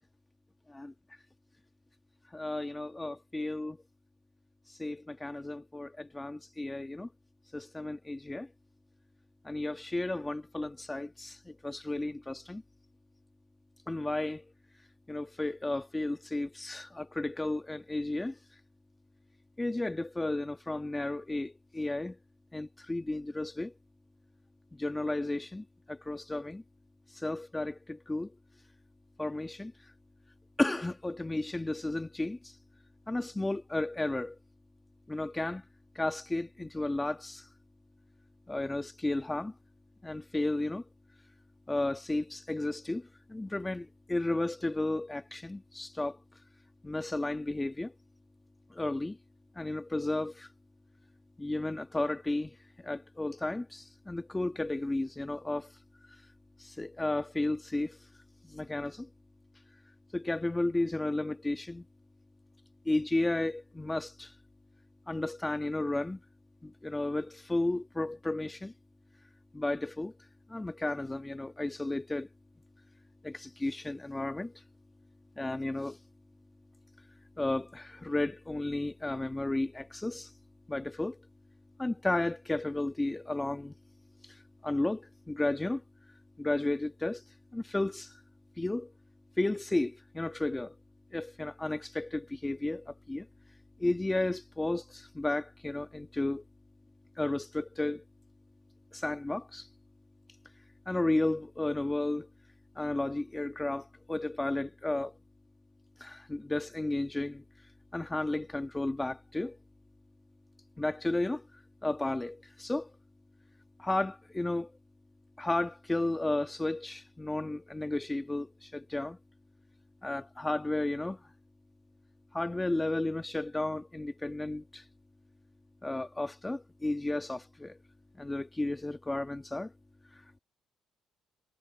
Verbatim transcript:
and uh, you know a fail safe mechanism for advanced A I you know system in A G I. And you have shared a wonderful insights. It was really interesting, and why you know fa- uh, fail safes are critical in A G I. A G I differs you know from narrow A- AI in three dangerous way: generalization across domain, self-directed goal formation, automation decision chains, and a small er- error you know can cascade into a large uh, you know scale harm. And fail you know uh, safes exist to and prevent irreversible action, stop misaligned behavior early, and you know preserve human authority at all times. And the core categories you know of sa- uh, fail safe mechanism. So capabilities, you know limitation: A G I must understand, you know run you know with full per- permission by default. And mechanism, you know isolated execution environment, and you know uh, read only uh, memory access by default. And tired capability along unlock grad you know graduated test. And fills feel fail safe you know trigger if you know unexpected behavior appear. A G I is paused back you know into a restricted sandbox. And a real uh, you know, world analogy: aircraft autopilot uh, disengaging and handling control back to back to the you know uh, pilot. So hard you know hard kill uh, switch, non-negotiable shutdown. And hardware you know hardware level you know shutdown independent uh, of the A G I software. And the key requirements are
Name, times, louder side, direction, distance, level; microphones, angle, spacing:
voice 1, 2.3-3.8 4.7-7.1 7.5-8.5 9.4-12.6 13.9-14.5 15.1-18.4 19.6-22.2 22.5-23.7 24.7-26.6 27.1-28.3 29.2-29.9 30.6-32.6 33.1-34.4 35.1-35.6 36.0-37.5 38.5-39.5 40.0-40.9 41.7-46.2 46.8-47.9 48.7-49.2 49.6-50.5 51.4-52.6 52.8-55.7 56.6-58.0 58.4-59.1 60.1-61.9 62.9-64.3 65.1-66.2 66.6-68.7 69.5-70.1 70.5-72.3 73.2-74.5 75.4-76.0 77.4-80.3 80.7-81.3 81.8-83.7 84.2-85.8 86.4-87.2 87.5-88.2 88.6-88.9 89.4-90.8 91.1-93.3 93.8-96.4 97.2-98.0 98.9-99.7 100.9-102.3 102.8-105.2 106.0-107.4 107.9-109.6 110.8-111.5 111.8-112.9 113.8-114.7 115.4-119.2 120.0-121.2 122.3-124.8 125.8-127.8 128.2-129.7 130.1-130.4, left 2 dB, 15° left, 1.8 m, -33 dB
cardioid pair, 90°, 0 cm